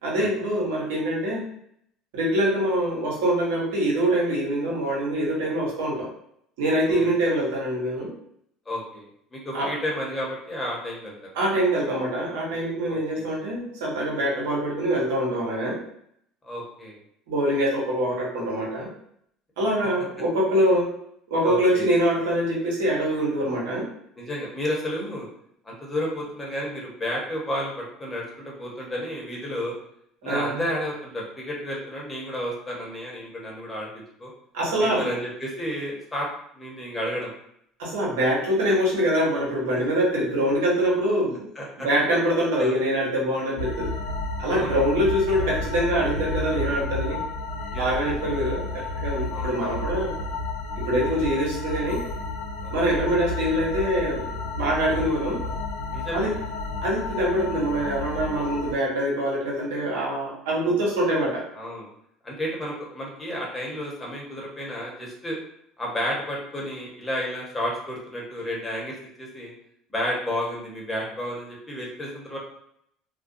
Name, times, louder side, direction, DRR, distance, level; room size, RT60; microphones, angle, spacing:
voice 1, 0.0-1.4 2.1-6.1 6.6-8.1 9.5-9.7 11.3-15.8 17.3-18.9 19.6-20.9 21.3-23.9 30.2-30.6 34.5-35.0 37.8-41.5 41.8-43.9 44.4-47.2 47.7-50.1 50.9-52.0 52.7-55.4 56.1-56.3 56.8-61.4, right 1 dB, 85° right, -4 dB, 1.0 m, -24 dB
voice 2, 8.7-9.1 9.3-11.3 12.9-13.2 16.4-17.0 21.4-21.9 24.2-25.3 25.6-29.7 30.2-33.9 34.2-34.3 34.8-36.3 36.5-37.3 41.5-41.9 42.6-42.8 44.5-44.8 47.7-47.9 49.3-49.5 52.6-53.0 55.9-56.3 61.5-61.9 62.2-65.4 65.8-69.5 69.9-72.4, equal, 15° left, -3 dB, 0.9 m, -31 dB
sound 1, 43.6-58.7, left 2 dB, 80° left, 0.6 m, -31 dB
2.4 x 2.2 x 2.6 m, 0.71 s
supercardioid pair, 100°, 0 cm